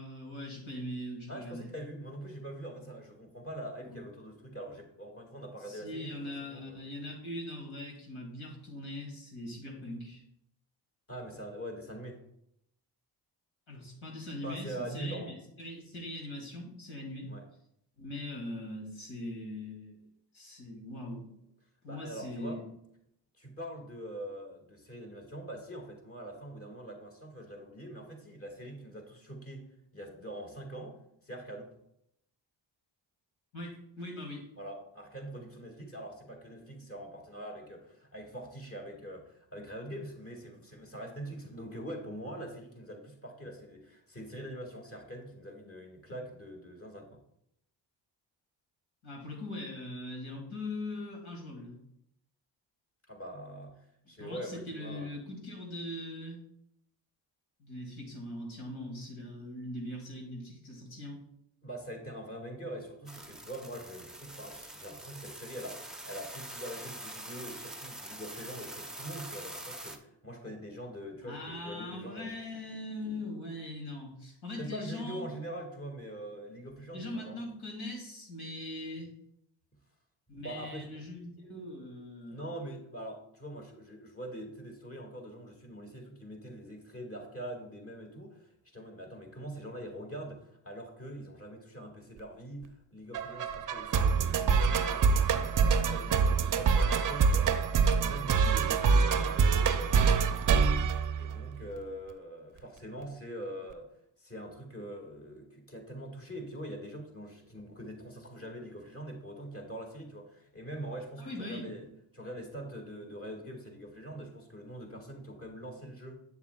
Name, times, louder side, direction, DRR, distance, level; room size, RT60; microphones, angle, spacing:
voice 1, 0.0-1.7 3.8-4.0 5.6-10.2 13.7-17.3 18.0-20.0 20.3-21.3 21.8-22.6 33.5-34.5 49.0-51.8 54.2-56.4 57.6-61.2 71.2-75.3 76.9-79.1 80.3-82.6 111.2-111.7, left 1 dB, 70° left, 0 dB, 2.3 m, -41 dB
voice 2, 1.3-6.8 11.1-12.2 14.4-15.3 17.3-17.4 21.9-22.6 23.4-31.0 31.2-31.7 34.6-47.2 53.1-55.1 61.6-72.3 74.6-77.4 80.4-81.0 82.3-100.4 101.2-103.9 104.2-111.9 112.1-116.2, right 1 dB, 25° left, 0 dB, 2.0 m, -43 dB
sound 1, 63.1-70.0, right 1 dB, ahead, 0.7 m, -45 dB
sound 2, 93.1-101.7, right 5 dB, 40° right, 0.6 m, -26 dB
7.5 x 7.1 x 2.3 m, 0.78 s
supercardioid pair, 60°, 49 cm